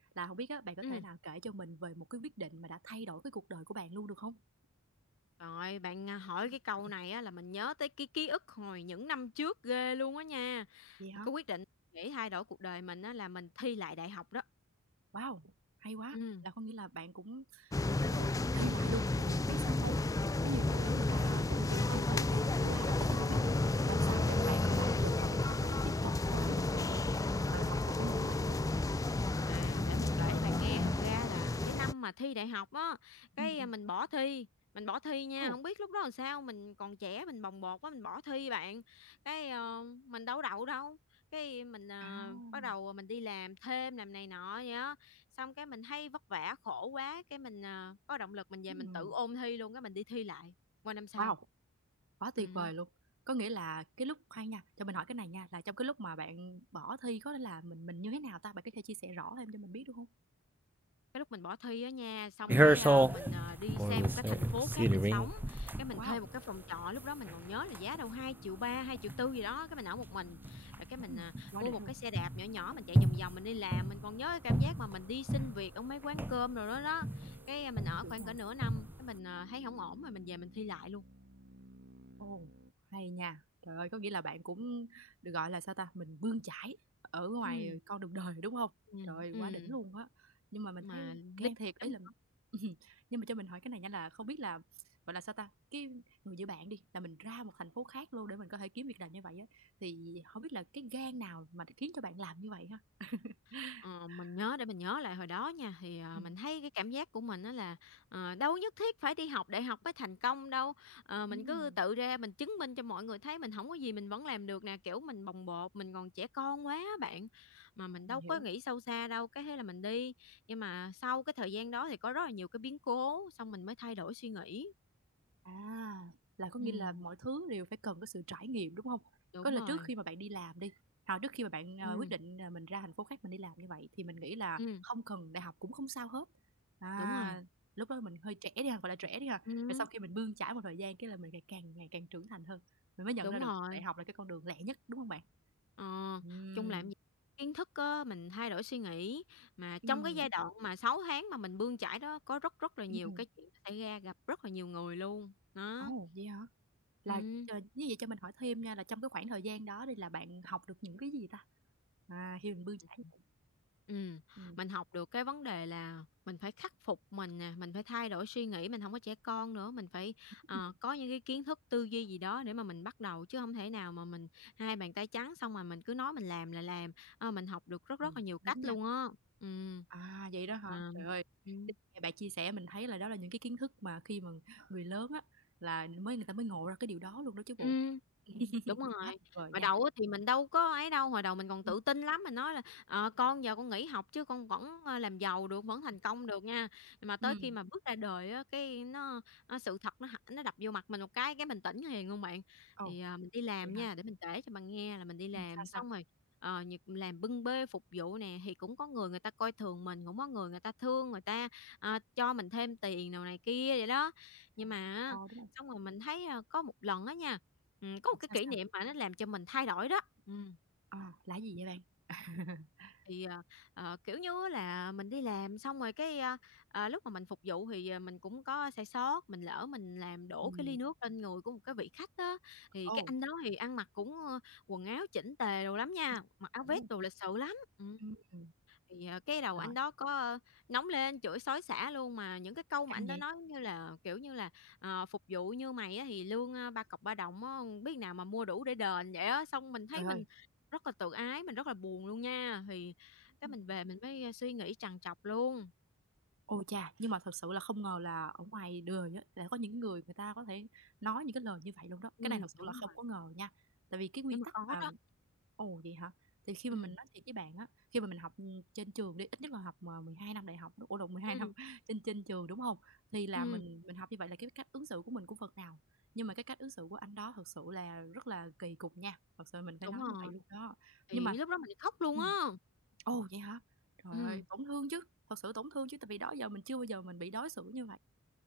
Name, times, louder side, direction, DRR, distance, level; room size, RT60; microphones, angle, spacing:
voice 1, 0.2-4.4 11.0-11.3 15.1-15.5 15.8-16.2 16.4-17.8 18.1-20.0 20.4-23.6 23.9-28.6 30.8-31.0 33.4-33.7 35.4-35.6 42.0-42.7 48.7-49.1 51.2-51.5 52.2-52.9 53.3-60.1 62.4-62.8 66.0-66.2 71.0-71.9 78.0-78.4 82.2-82.5 82.9-86.8 87.1-88.7 89.0-92.1 92.5-94.6 95.1-104.3 106.1-106.3 111.3-111.8 118.0-118.5 125.4-129.0 129.4-130.8 131.1-136.3 136.8-137.5 137.8-142.6 143.0-145.2 146.2-146.9 149.8-150.2 152.9-153.2 155.8-156.5 157.1-161.4 162.1-163.2 164.4-164.6 170.5-170.7 178.0-178.8 179.9-181.2 181.9-185.2 185.6-187.7 188.3-189.7 191.6-191.7 197.2-197.6 202.8-203.0 203.6-203.9 205.3-205.8 214.6-214.7 215.1-215.5 220.9-221.8 222.1-223.0 230.4-230.8 232.8-233.1 236.6-236.9 238.0-238.5 239.6-239.8 242.9-243.2 249.9-250.3 253.4-253.7 256.5-263.5 263.9-265.0 265.6-266.1 266.5-267.7 267.9-275.8 276.1-281.4 282.1-282.3 283.1-283.6 284.0-288.0, right 3 dB, 75° right, 2.3 m, -42 dB
voice 2, 5.4-11.6 11.9-14.4 16.1-16.5 21.9-22.1 29.4-34.5 34.7-41.0 41.3-50.5 50.8-51.3 52.4-52.7 61.1-81.0 87.4-87.8 88.9-89.8 90.8-91.5 91.8-92.0 103.8-124.7 126.6-127.0 129.3-129.9 131.8-132.1 134.6-134.8 137.0-137.4 139.5-139.9 143.2-143.8 145.8-146.9 147.4-155.9 157.1-157.5 163.9-179.2 179.4-179.9 180.7-181.1 181.5-181.7 187.6-188.0 188.8-189.2 189.5-206.0 206.4-215.2 215.6-217.4 217.8-220.6 223.1-238.0 238.9-240.4 240.7-250.2 250.8-255.7 262.2-262.8 264.3-264.9 266.7-266.9 271.3-271.5 273.3-273.6 279.8-280.3 281.1-282.6 284.1-284.5, left 6 dB, 70° left, 0.6 m, -39 dB
sound 1, 17.7-31.9, left 2 dB, 15° left, 0.4 m, -32 dB
sound 2, 62.5-75.7 76.0-78.2 78.6-79.1, right 1 dB, 10° right, 0.7 m, -32 dB
sound 3, 65.8-82.7, right 1 dB, 50° right, 6.2 m, -58 dB
open air
head